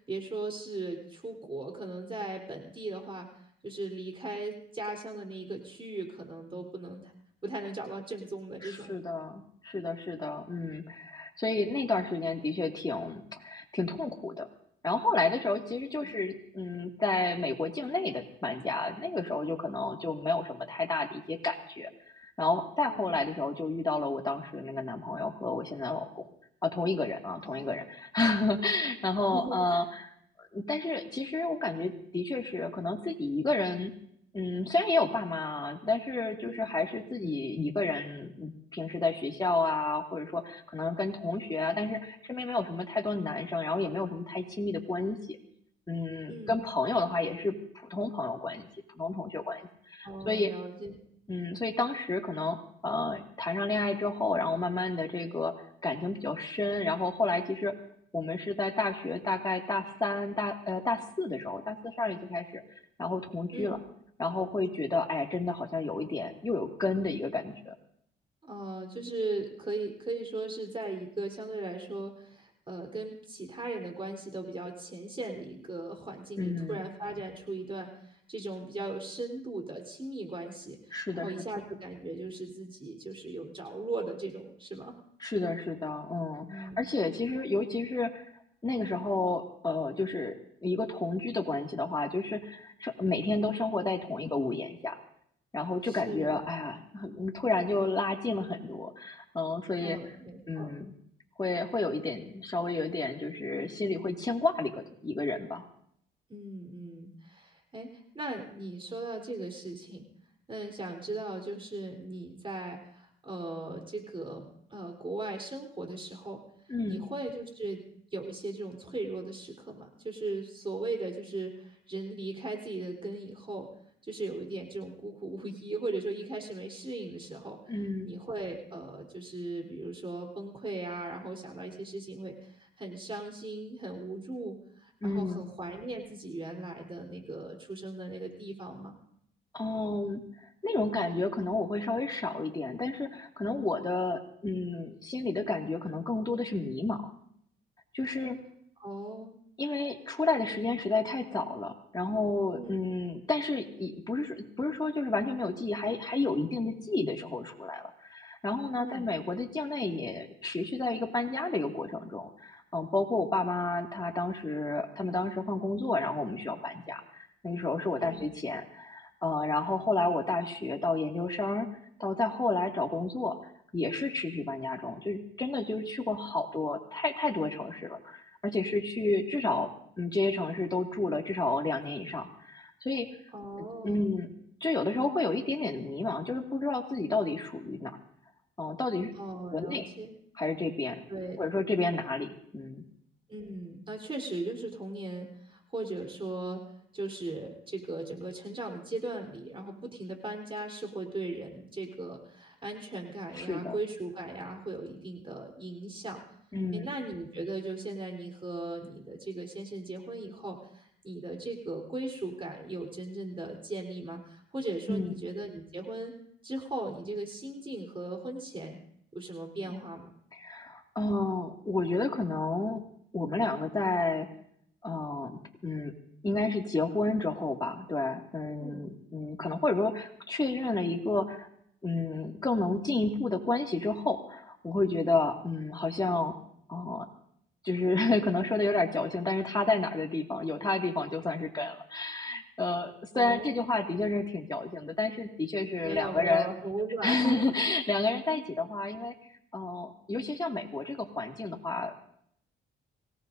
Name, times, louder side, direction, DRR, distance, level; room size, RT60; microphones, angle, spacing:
voice 1, 0.0-7.1 7.4-8.9 10.5-10.8 16.1-16.2 22.8-23.3 27.4-27.8 29.3-29.8 36.4-36.7 46.2-46.6 50.0-50.9 63.5-63.8 68.4-85.0 86.5-86.8 95.8-96.4 99.8-100.8 106.3-110.1 110.5-116.4 116.9-117.8 118.1-123.7 124.1-127.6 128.0-139.0 148.8-149.4 152.5-152.8 158.8-159.1 168.0-168.3 179.4-179.6 183.3-184.0 189.1-190.1 191.1-191.4 193.3-196.6 196.9-206.2 206.7-216.1 216.4-218.8 219.1-220.1 228.6-228.8 243.1-243.7 245.8-247.6 248.3-248.4, right 2 dB, 25° right, 3 dB, 3.7 m, -38 dB
voice 2, 8.6-14.5 14.8-26.3 26.6-30.1 30.5-33.9 34.3-45.4 45.9-48.7 49.0-50.5 51.3-55.5 55.8-57.8 58.1-62.6 63.0-63.8 64.2-67.7 76.4-76.8 80.9-81.7 85.2-88.3 88.6-95.0 95.5-100.0 100.5-100.9 101.4-105.6 116.7-117.0 127.7-128.1 135.0-135.4 139.5-140.3 140.6-147.1 147.9-148.4 149.6-171.7 172.0-173.4 173.7-179.7 180.0-183.1 183.6-184.3 184.6-188.0 188.6-189.1 189.5-189.9 190.4-191.1 191.4-192.8 203.3-203.8 206.5-206.9 214.9-215.1 219.7-219.8 220.3-222.8 223.1-224.3 224.8-225.9 226.2-231.5 231.8-236.4 236.7-237.1 237.6-246.5 247.0-249.1 249.5-252.0, left 3 dB, 20° left, 3 dB, 2.1 m, -31 dB
25.0 x 17.5 x 2.6 m, 0.67 s
cardioid pair, 90°, 20 cm